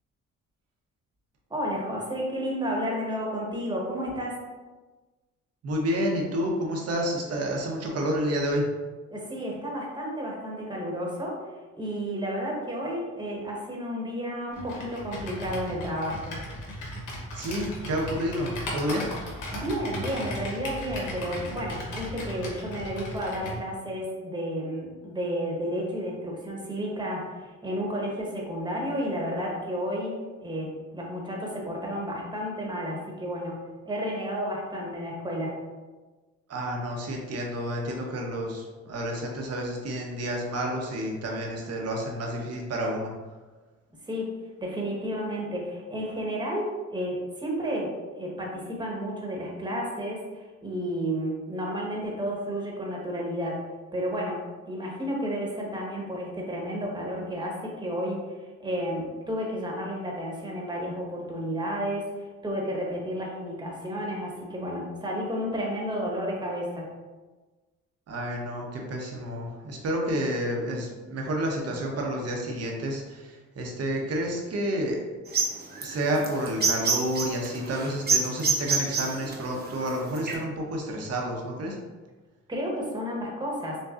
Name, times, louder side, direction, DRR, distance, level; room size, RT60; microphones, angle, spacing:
voice 1, 1.5-4.4 9.1-11.4 11.8-16.4 19.5-30.1 30.4-33.6 33.9-35.6 44.1-44.3 44.6-53.6 53.9-54.4 54.7-58.2 58.6-62.1 62.4-66.9 82.5-83.8, equal, 15° right, -3 dB, 1.1 m, -32 dB
voice 2, 5.6-8.7 17.3-19.1 36.5-43.1 68.1-75.0 75.8-81.8, equal, 55° right, 0 dB, 1.0 m, -30 dB
Computer keyboard, 14.5-23.6, left 1 dB, 80° left, 1.1 m, -36 dB
sound 1, 75.3-80.3, right 4 dB, 35° right, 0.8 m, -27 dB
6.5 x 2.3 x 2.5 m, 1.3 s
cardioid pair, 90°, 30 cm